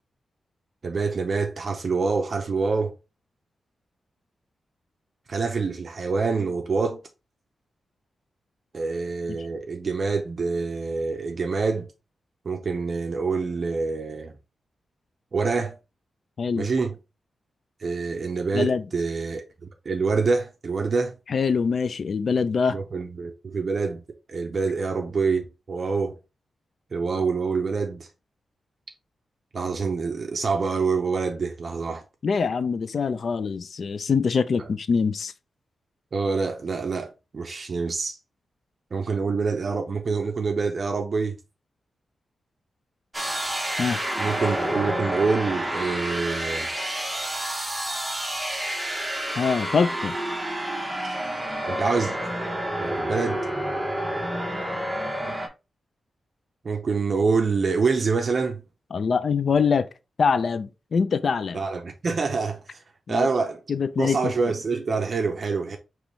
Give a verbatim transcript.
نبات نبات حرف الواو حرف الواو. خلاها في ال- في الحيوان وطواط. آه، الجماد آه، الجماد ممكن نقول آه، ورقة. حلو. ماشي. آه، النبات بلد. آه، الوردة الوردة. حلو ماشي، البلد بقى. ممكن في البلد البلد ايه يا ربي؟ واو. الواو الواو البلد. لحظة عشان صعبة أوي البلد دي، لحظة واحدة. ليه يا عم؟ ده سهل خالص، بس انت شكلك مش نمس. اه لا لا لا مش نمس. ممكن نقول بلد ايه يا رب؟ ممكن ممكن نقول بلد ايه يا ربي؟ ها. ممكن ممكن نقول إيه... ها فكر. انت عاوز بلد. ممكن نقول ويلز مثلا. الله، انا بقول لك ثعلب، انت ثعلب. لا لا لا بس هو كده هو اتنين صعب اتنين. شوية بس قشطة يعني، حلو حلو حلو.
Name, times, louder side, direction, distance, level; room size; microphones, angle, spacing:
voice 1, 0.8-2.9 5.3-7.0 8.7-11.9 12.4-14.3 15.3-15.8 16.6-17.0 17.8-19.4 19.8-21.2 22.7-24.0 24.3-26.2 26.9-28.1 29.5-32.0 34.6-34.7 36.1-38.2 38.9-41.4 44.2-46.7 51.0-51.2 51.7-52.4 52.8-53.5 56.6-58.6 61.5-62.8 63.1-63.6 64.0-65.8, right 4 dB, 40° right, 0.5 m, -26 dB
voice 2, 16.4-16.7 18.5-18.8 21.3-22.8 32.2-35.3 43.8-44.0 49.4-50.2 58.9-59.9 60.2-61.6 63.1-63.3 63.7-64.3, left 5 dB, 50° left, 0.4 m, -24 dB
sound 1, 43.1-55.5, right 1 dB, 5° right, 0.8 m, -29 dB
5.3 x 3.0 x 3.1 m
wide cardioid pair, 170°, 0 cm